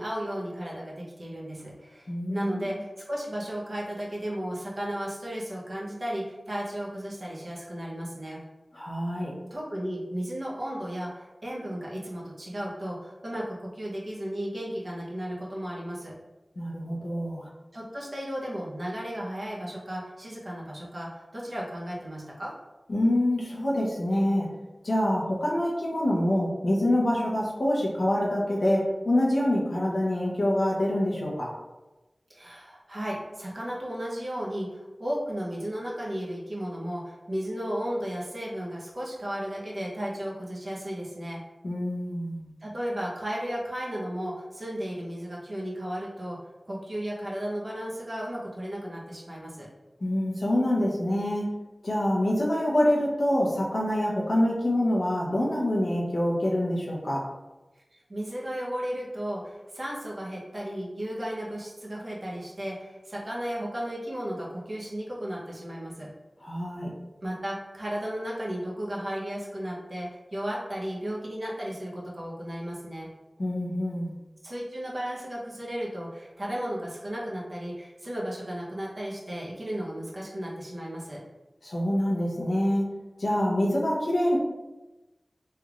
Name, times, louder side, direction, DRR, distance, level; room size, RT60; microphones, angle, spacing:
voice 1, 0.0-8.4 9.5-16.1 17.7-22.5 32.3-41.4 42.6-46.4 46.6-49.7 57.9-66.1 67.2-73.1 74.4-81.2, equal, 50° right, -4 dB, 0.9 m, -34 dB
voice 2, 2.1-2.7 8.7-9.3 16.6-17.5 22.9-24.5 24.8-31.5 41.6-42.5 50.0-51.5 51.8-57.2 66.4-66.9 73.4-74.1 81.6-82.9 83.2-84.4, left 1 dB, 70° left, -4 dB, 0.8 m, -26 dB
3.4 x 3.1 x 2.4 m, 1.1 s
wide cardioid pair, 55°, 0 cm